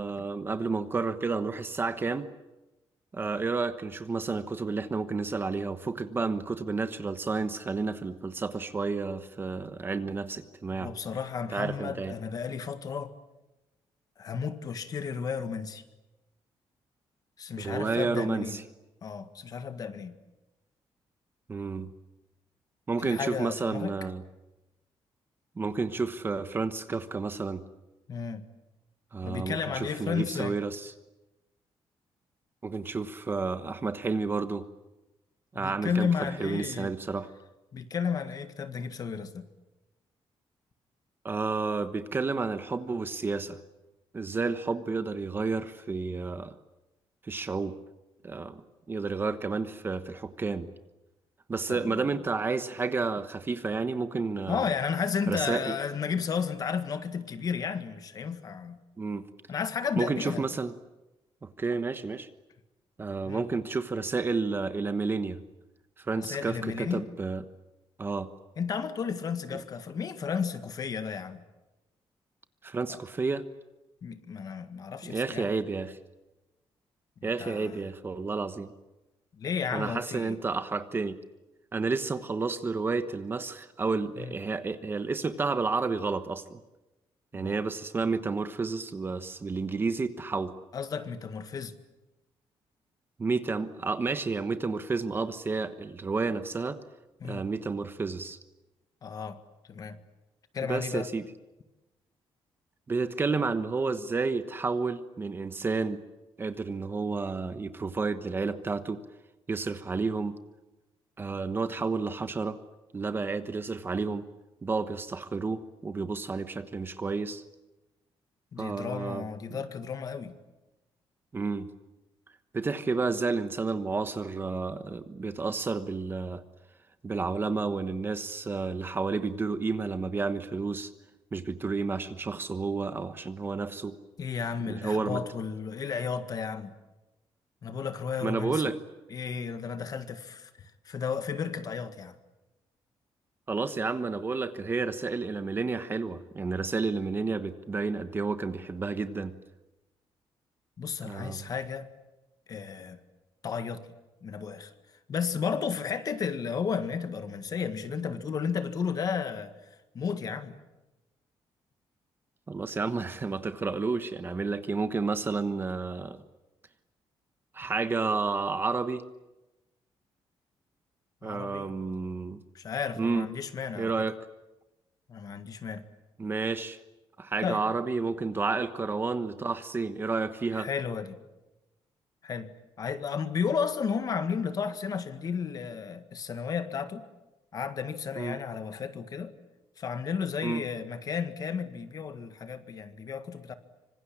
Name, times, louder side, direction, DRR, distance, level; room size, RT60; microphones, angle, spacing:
voice 1, 0.0-2.3 3.1-10.9 11.5-12.1 17.6-18.6 21.5-21.9 22.9-24.2 25.6-27.6 29.1-30.9 32.6-34.6 35.5-36.1 36.4-37.3 41.2-43.6 44.1-46.5 47.2-47.7 48.2-48.6 48.9-50.7 51.5-54.6 55.3-55.8 59.0-59.2 60.0-60.7 61.4-62.3 63.0-65.4 66.0-67.4 68.0-68.3 72.6-73.5 75.0-76.0 77.2-78.7 79.7-81.2 81.7-86.6 87.3-90.5 93.2-96.8 97.2-98.4 100.6-101.2 102.9-106.0 106.4-109.0 109.5-110.4 111.2-112.6 112.9-114.2 114.6-117.4 118.6-119.6 121.3-121.7 122.5-126.4 127.0-130.9 131.3-134.0 134.7-135.2 138.2-138.8 143.5-149.3 151.0-151.5 162.5-166.2 167.5-169.0 171.2-172.4 173.0-173.3 173.7-174.2 176.2-176.8 177.2-180.7 188.2-188.4 190.4-190.6, right 4 dB, 20° right, 10 dB, 1.2 m, -31 dB
voice 2, 10.7-13.1 14.2-15.8 17.4-18.6 19.0-20.2 23.0-23.9 28.1-28.5 29.2-30.5 35.5-36.9 37.7-39.5 51.7-52.1 54.5-58.8 59.5-60.4 63.2-63.5 66.1-67.0 68.6-71.4 72.9-73.0 74.0-75.5 77.2-77.8 79.4-80.4 84.2-84.3 87.3-87.6 90.7-91.7 97.2-97.4 99.0-99.4 99.7-100.0 100.5-101.1 118.5-120.4 134.2-136.7 137.6-138.7 139.1-142.2 150.8-151.9 152.5-153.0 153.4-153.9 154.2-154.7 155.1-159.5 159.9-160.6 171.2-171.7 172.5-173.9 175.1-175.9 177.4-177.6 180.5-181.2 182.2-187.0 187.5-189.3 189.8-193.5, left 6 dB, 40° left, 10 dB, 1.8 m, -33 dB
26.0 x 26.0 x 8.6 m, 1.0 s
cardioid pair, 170°, 10 cm